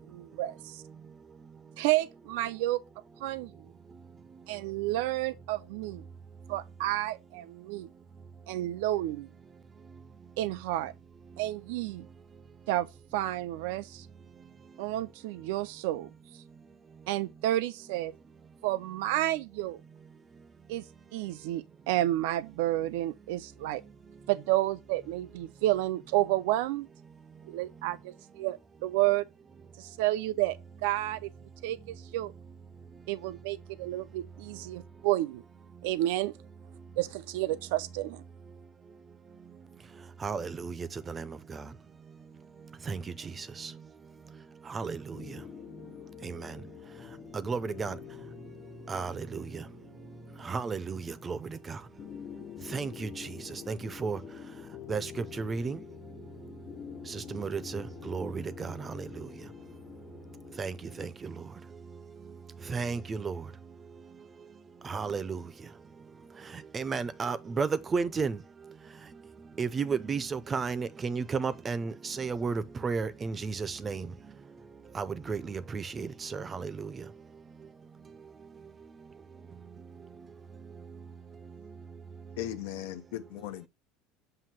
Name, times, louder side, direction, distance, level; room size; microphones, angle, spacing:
voice 1, 0.1-0.8 1.8-2.8 3.2-3.5 4.5-6.0 6.5-7.9 8.5-9.3 10.4-10.9 11.4-12.1 12.7-12.9 13.1-14.1 14.8-16.1 17.1-18.1 18.6-19.8 20.7-20.8 21.1-23.8 24.3-26.9 27.5-29.2 29.8-31.3 31.6-32.3 33.1-35.4 35.8-36.3 37.0-38.2, right 16 dB, 75° right, 0.4 m, -30 dB
voice 2, 40.2-41.3 42.9-43.0 43.6-43.7 44.7-45.0 46.2-46.4 47.5-48.0 48.9-49.4 50.5-51.4 52.7-53.1 53.7-54.2 54.9-55.1 55.4-55.8 57.1-58.7 60.6-60.7 61.0-61.1 62.7-63.4 64.9-65.4 66.7-68.4 69.6-74.1 74.9-76.9, right 5 dB, 20° right, 0.5 m, -33 dB
sound 1, 45.1-61.1, left 9 dB, 35° left, 0.4 m, -47 dB
voice 3, 82.4-83.7, left 13 dB, 85° left, 0.6 m, -37 dB
7.6 x 2.6 x 5.7 m
cardioid pair, 155°, 0 cm